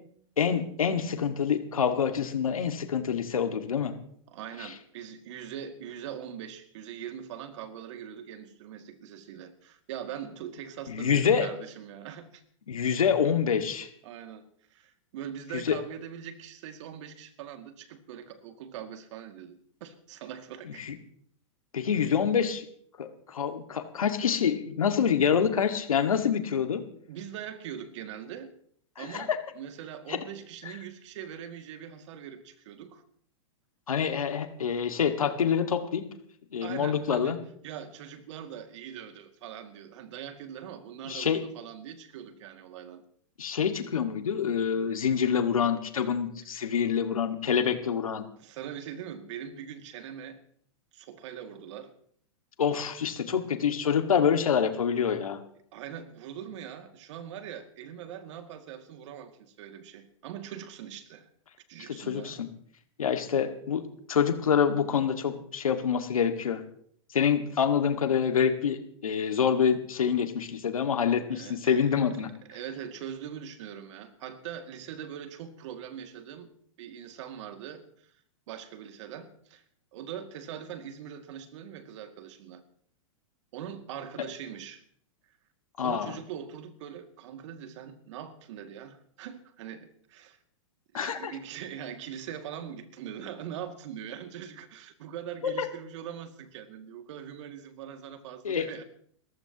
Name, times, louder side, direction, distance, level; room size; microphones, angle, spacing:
voice 1, 0.4-3.9 4.6-4.7 10.9-11.5 12.7-13.9 15.7-15.8 20.8-21.0 21.7-22.7 23.0-26.8 29.0-29.3 30.1-30.2 33.9-36.1 36.5-37.4 41.1-41.4 43.4-48.3 52.6-55.4 62.0-62.5 63.0-66.6 67.1-72.3 85.8-86.1 90.9-91.3 95.6-95.7 98.4-98.7, left 7 dB, 85° left, 2.0 m, -26 dB
voice 2, 4.3-12.4 14.0-20.8 27.1-28.5 29.0-33.0 36.6-43.0 46.5-46.6 48.4-50.4 50.9-51.9 53.3-53.4 55.7-61.3 61.7-62.4 70.8-70.9 71.3-72.0 72.5-76.5 76.8-78.1 78.5-79.6 79.9-82.6 83.5-84.8 85.8-90.4 90.9-98.8, right 9 dB, 60° right, 2.4 m, -42 dB
29.5 x 14.5 x 3.0 m
hypercardioid pair, 120°, 17 cm